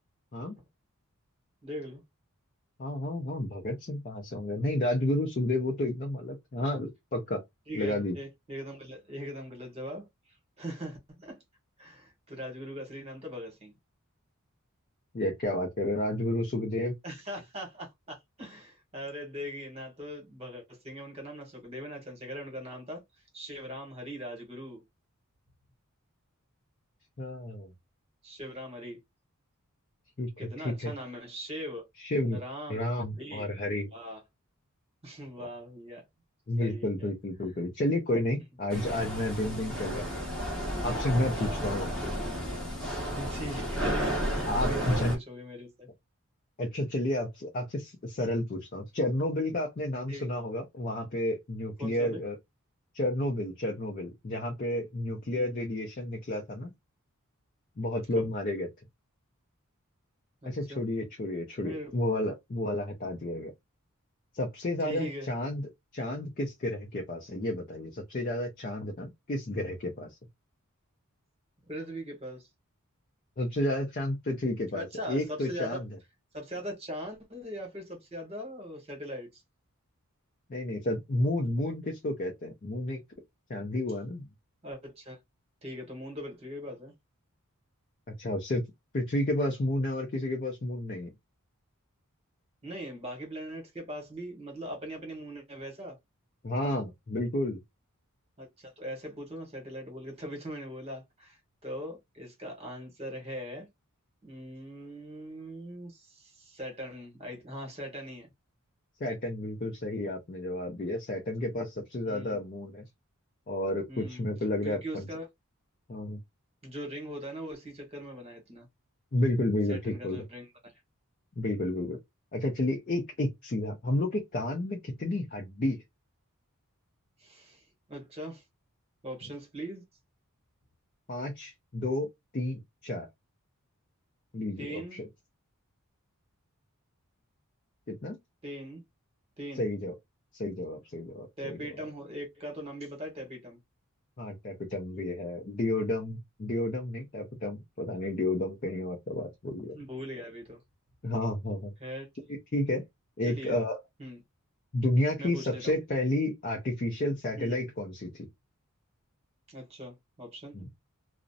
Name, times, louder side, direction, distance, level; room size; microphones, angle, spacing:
voice 1, 1.6-2.0 7.7-10.1 10.6-11.4 11.8-13.7 17.0-23.0 23.3-24.8 28.2-29.0 30.4-31.8 32.3-33.5 33.9-34.2 35.0-36.0 36.6-37.1 41.4-42.1 43.1-45.9 50.1-50.2 51.8-52.2 55.3-55.6 58.1-58.3 60.4-60.8 61.6-61.9 64.8-65.3 71.7-72.4 74.7-75.8 76.3-79.4 84.6-85.2 85.6-86.9 92.6-96.0 98.4-103.7 104.2-108.3 112.0-112.4 113.9-114.2 114.6-115.2 116.6-118.7 119.7-120.7 127.2-127.6 127.9-128.4 129.0-129.8 134.6-135.0 138.4-138.8 139.4-139.7 141.4-143.6 149.7-150.6 151.8-152.1 153.3-153.5 154.0-154.2 155.2-155.8 157.4-157.6 159.5-160.7, equal, 25° right, 1.0 m, -41 dB
voice 2, 2.8-7.4 7.7-8.2 15.1-16.9 27.2-27.7 30.2-30.9 32.0-32.4 32.7-33.9 35.4-35.5 36.5-40.1 40.8-41.9 44.5-45.2 46.6-52.4 52.9-56.7 57.8-58.7 60.5-63.5 64.3-65.6 65.9-70.1 73.4-75.9 80.5-83.0 83.5-84.2 88.1-88.6 88.9-91.1 96.4-97.6 109.0-112.8 113.5-115.0 115.9-116.2 119.1-120.2 121.4-122.0 122.3-125.8 131.1-132.1 132.3-133.1 134.3-135.1 137.9-138.2 139.6-139.9 140.3-141.6 144.2-149.8 151.0-151.7 152.3-152.8 153.2-153.8 154.7-158.3 160.5-160.7, left 1 dB, 40° left, 0.5 m, -31 dB
sound 1, 38.7-45.2, equal, 5° left, 0.7 m, -32 dB
2.4 x 2.0 x 2.5 m
head